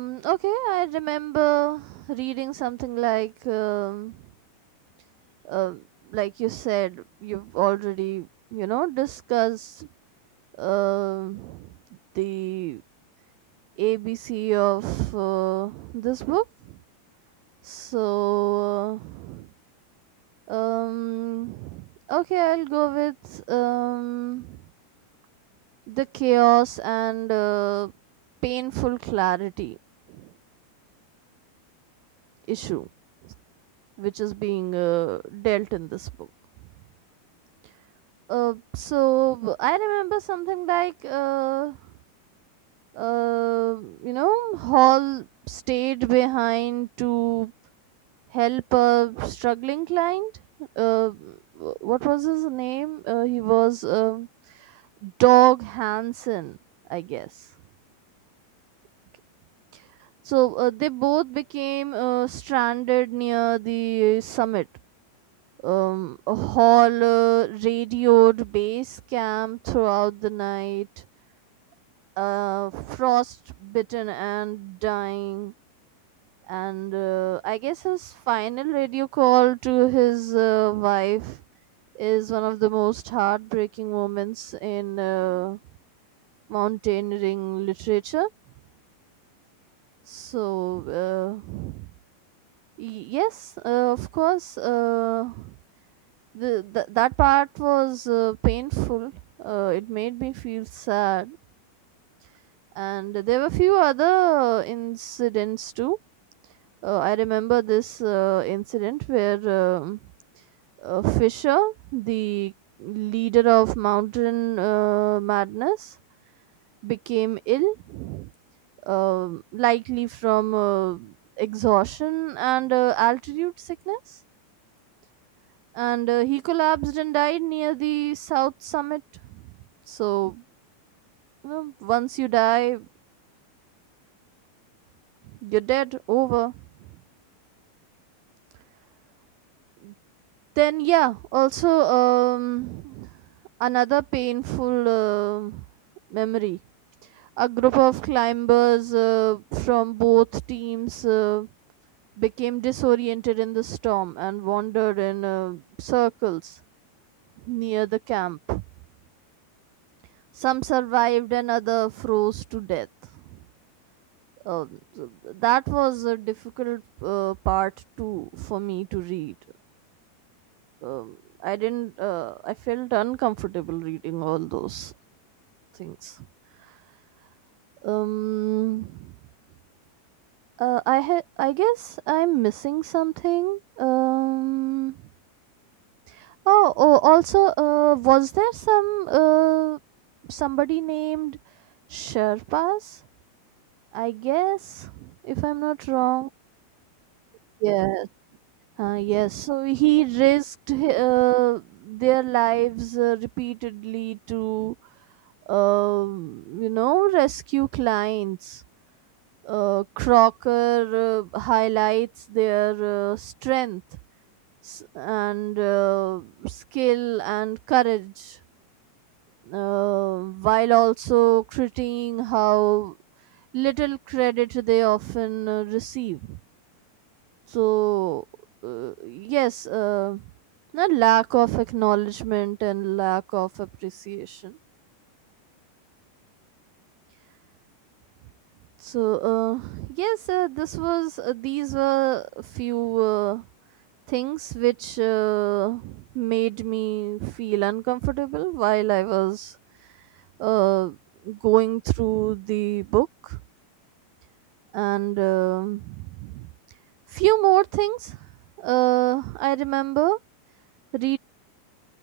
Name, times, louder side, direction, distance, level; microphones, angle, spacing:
voice 1, 0.0-4.1 5.5-5.8 6.1-8.3 8.5-9.9 10.6-11.7 12.2-12.8 13.8-16.5 17.6-19.5 20.5-24.5 25.9-27.9 28.4-29.8 32.5-32.9 34.0-36.1 38.3-41.8 43.0-47.5 48.3-50.3 50.8-56.6 56.9-57.5 59.7-59.9 60.3-64.7 65.6-70.9 72.2-75.5 76.5-81.4 82.0-85.6 86.5-88.3 90.1-91.8 92.8-95.4 96.4-99.1 99.4-101.4 102.8-106.0 106.8-110.0 110.8-112.5 112.8-116.0 116.8-118.3 118.9-124.2 125.8-129.0 129.9-130.4 131.4-132.9 135.4-136.5 139.8-139.9 140.6-143.1 143.6-145.6 146.1-146.6 147.4-151.5 152.2-156.6 157.5-158.6 160.3-162.9 164.5-164.7 165.0-167.7 168.0-169.4 170.8-171.1 171.4-174.9 175.8-176.2 177.8-178.9 180.6-185.0 186.1-189.8 190.3-191.4 191.9-193.0 193.9-194.9 195.2-196.3 197.6-198.1 198.8-204.8 205.5-208.6 209.4-213.8 214.6-218.4 219.5-222.9 223.5-226.4 227.5-228.2 228.6-230.2 230.7-234.5 238.8-243.4 244.1-249.6 250.4-251.0 251.3-253.4 254.7-256.0 256.2-256.4 257.1-258.2 258.6-260.2 260.9-261.2, right 19 dB, 90° right, 2.0 m, -23 dB
omnidirectional pair, 4.7 m